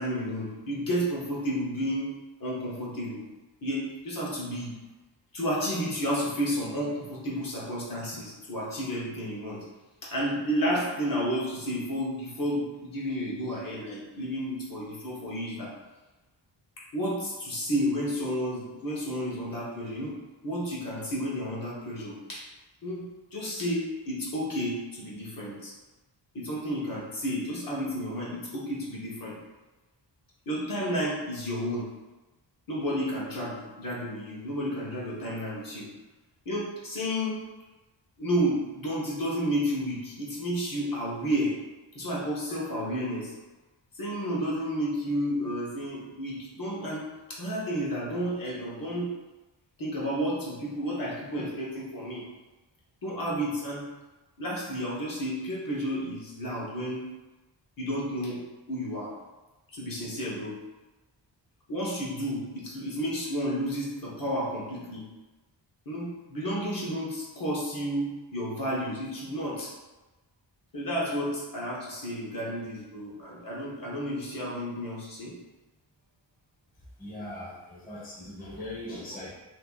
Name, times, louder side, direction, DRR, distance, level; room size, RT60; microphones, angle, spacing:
voice 1, 0.0-2.1 2.4-3.2 3.6-4.7 5.3-9.6 10.0-15.7 16.9-20.1 20.4-22.4 22.8-23.1 23.3-25.7 26.3-29.4 30.5-31.9 32.7-35.9 36.5-37.4 38.2-41.5 41.9-43.3 43.9-49.1 49.8-52.3 53.0-53.9 54.4-57.1 57.8-58.4 58.7-59.1 59.7-60.6 61.7-65.0 65.9-69.7 70.7-75.3, equal, 50° left, -5 dB, 1.0 m, -31 dB
voice 2, 77.0-79.3, left 1 dB, 20° left, -6 dB, 0.8 m, -40 dB
2.8 x 2.5 x 3.8 m, 1.1 s
wide cardioid pair, 135°, 44 cm